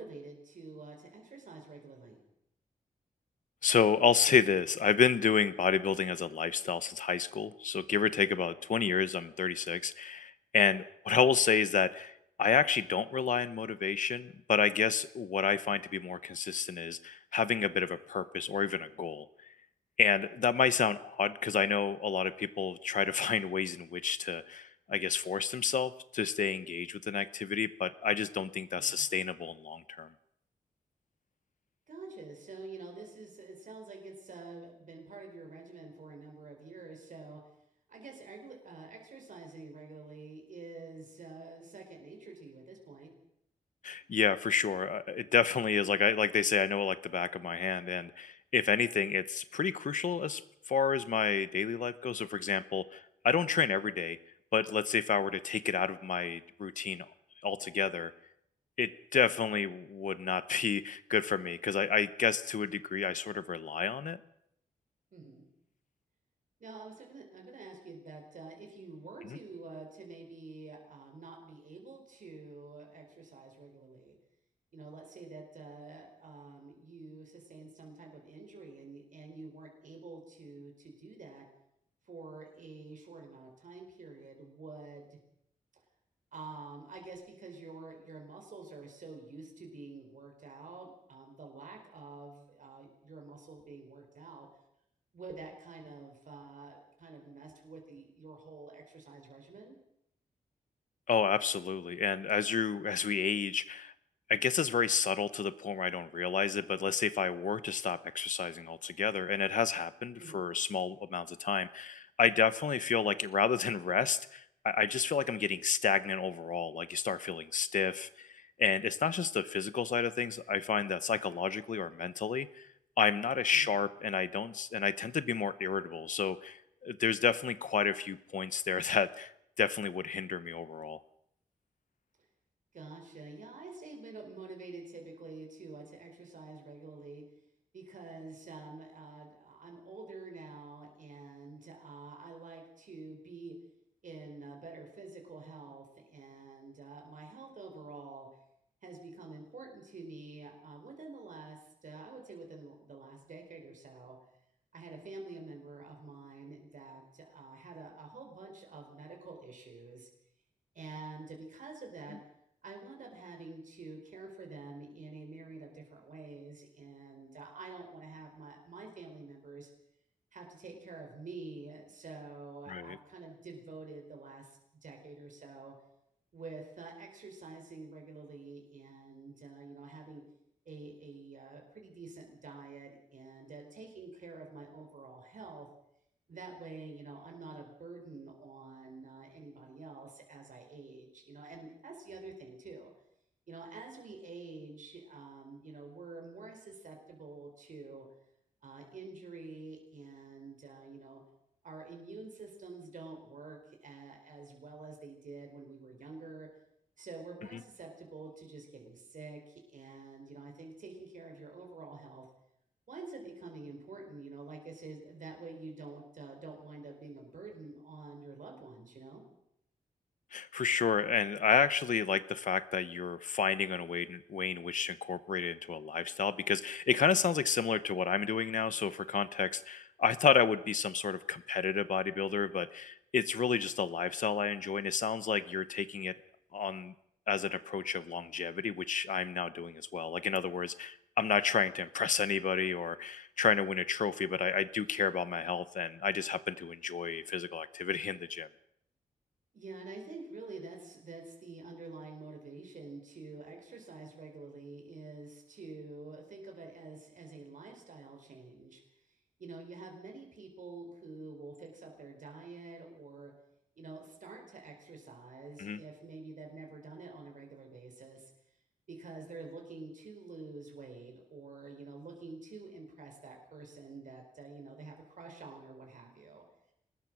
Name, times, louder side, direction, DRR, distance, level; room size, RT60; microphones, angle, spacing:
voice 1, 0.0-2.2 15.6-15.7 28.8-29.1 31.9-37.4 37.9-43.1 65.1-65.5 66.6-74.2 74.7-81.5 82.0-85.2 86.3-94.5 95.1-99.8 110.2-110.4 123.5-123.8 132.7-137.2 137.7-143.5 144.0-148.3 148.8-154.2 154.7-160.1 160.7-162.2 162.6-169.7 170.3-175.7 176.3-180.2 180.7-185.7 186.3-192.9 193.5-198.1 198.6-201.2 201.6-206.5 207.0-212.3 212.9-219.2 249.5-263.3 263.8-268.3 268.9-276.4, right 3 dB, 65° right, 2 dB, 4.4 m, -48 dB
voice 2, 3.6-19.3 20.0-30.1 43.8-50.4 50.7-54.2 54.5-57.1 57.4-58.1 58.8-64.2 101.1-103.9 104.3-118.3 118.6-122.7 123.0-129.3 129.6-131.0 172.7-173.0 220.3-236.1 236.5-236.9 237.3-248.5 265.6-265.8, left 7 dB, 65° left, 16 dB, 0.9 m, -30 dB
24.0 x 19.5 x 6.2 m, 0.73 s
wide cardioid pair, 150°, 14 cm